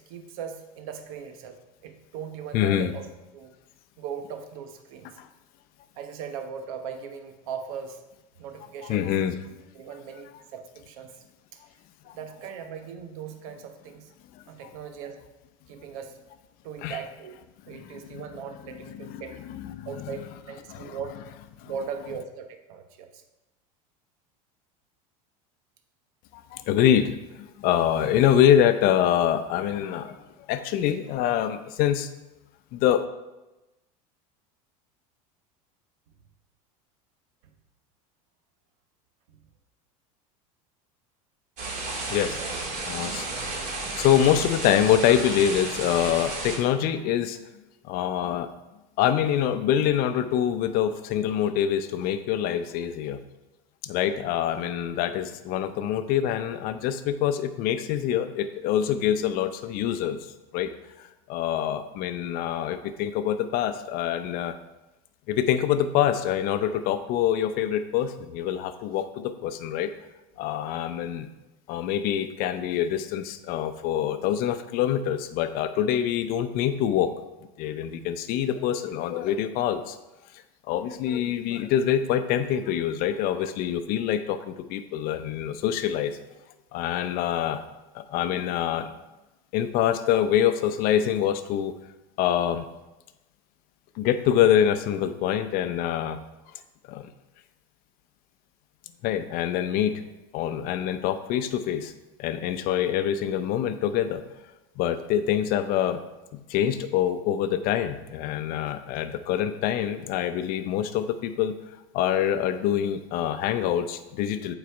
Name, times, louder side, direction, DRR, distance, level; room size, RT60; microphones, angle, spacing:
voice 1, 0.0-1.6 1.8-3.1 3.3-3.5 4.0-5.1 5.9-8.0 8.4-9.1 9.7-11.1 11.5-11.6 12.1-14.1 14.5-15.2 15.7-16.2 16.6-17.4 17.7-19.4 19.8-21.1 21.6-23.2 39.3-39.4 42.3-42.6, right 7 dB, 75° right, 6 dB, 1.0 m, -39 dB
voice 2, 2.5-2.9 5.2-5.3 8.8-9.4 12.1-12.2 14.3-14.4 16.8-17.0 17.7-18.2 19.1-19.2 19.5-20.1 20.7-20.9 21.6-21.7 26.3-30.2 30.5-32.1 32.7-33.0 42.1-42.4 42.9-43.4 43.9-47.4 47.8-48.5 49.0-53.2 53.8-60.2 60.5-60.7 61.0-64.5 65.3-69.9 70.4-71.3 71.7-77.1 77.6-80.0 80.7-86.2 86.7-87.6 87.9-88.9 89.5-91.7 92.2-92.7 94.0-96.2 96.9-97.1 99.0-100.0 100.3-101.9 102.2-104.2 104.8-106.0 106.3-111.6 111.9-114.5, left 10 dB, 55° left, 10 dB, 0.6 m, -25 dB
sound 1, 41.6-46.6, right 2 dB, 45° right, 2.4 m, -32 dB
8.2 x 4.1 x 4.5 m, 1.0 s
supercardioid pair, 115°, 18 cm